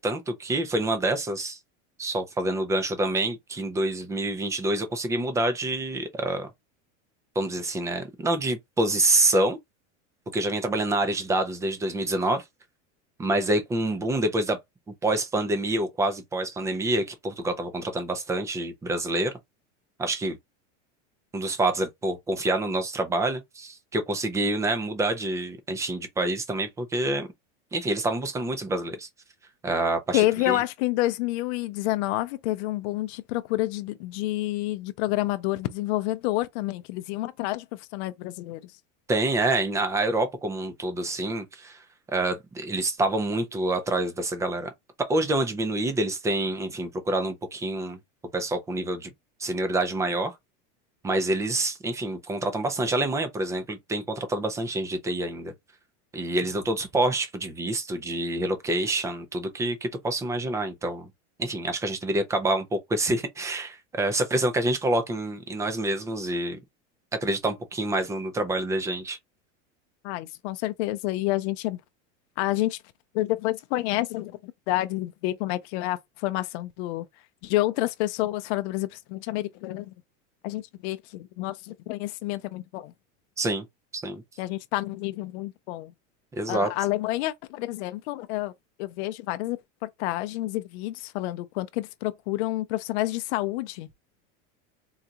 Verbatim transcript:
Tanto que foi numa dessas, só fazendo o gancho também, que em dois mil e vinte e dois eu consegui mudar de, ah, vamos dizer assim, né? Não de posição, porque eu já vinha trabalhando na área de dados desde dois mil e dezenove, mas aí com um boom depois da o pós-pandemia, ou quase pós-pandemia, que Portugal estava contratando bastante brasileiro. Acho que um dos fatos é por confiar no nosso trabalho, que eu consegui, né, mudar de, enfim, de país também, porque, enfim, eles estavam buscando muitos brasileiros. Ah, a partir Teve, eu daí, acho que em dois mil e dezenove, teve um boom de procura de, de, de programador e desenvolvedor também, que eles iam atrás de profissionais brasileiros. tem, é, e na a Europa como um todo, assim, ah, eles estavam muito atrás dessa galera. Tá- Hoje deu uma diminuída, eles têm, enfim, procurado um pouquinho o pessoal com nível de senioridade maior, mas eles, enfim, contratam bastante. A Alemanha, por exemplo, tem contratado bastante gente de T I ainda. E eles dão todo o suporte, tipo, de visto, de relocation, tudo que, que tu possa imaginar. Então, enfim, acho que a gente deveria acabar um pouco com esse, essa pressão que a gente coloca em, em nós mesmos e acreditar um pouquinho mais no, no trabalho da gente. Ah, isso com certeza. E a gente, é- a gente depois conhece a oportunidade de ver como é que é a formação do, de outras pessoas fora do Brasil, principalmente americanas. A gente vê que o nosso conhecimento é muito bom, Sim, sim, que a gente está num nível muito bom. A a exato. Alemanha, por exemplo, eu, eu vejo várias reportagens e vídeos falando o quanto que eles procuram profissionais de saúde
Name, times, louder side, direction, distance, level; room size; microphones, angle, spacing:
voice 1, 0.0-1.6 2.0-6.5 7.4-9.6 10.3-12.4 13.2-14.6 15.0-19.3 20.0-20.4 21.3-27.3 27.7-29.1 29.6-30.6 39.1-41.8 42.1-44.7 45.0-48.0 48.3-49.1 49.4-50.4 51.0-55.5 56.1-61.1 61.4-66.6 67.1-69.2 83.4-83.6 83.9-84.2 86.3-86.7, right 2 dB, 10° right, 0.3 m, -27 dB
voice 2, 30.1-38.7 70.0-71.8 72.4-72.8 73.1-77.0 77.4-79.9 80.4-82.9 84.4-85.9 86.5-88.5 88.8-93.9, left 17 dB, 65° left, 0.5 m, -29 dB
3.9 x 2.2 x 2.7 m
supercardioid pair, 150°, 37 cm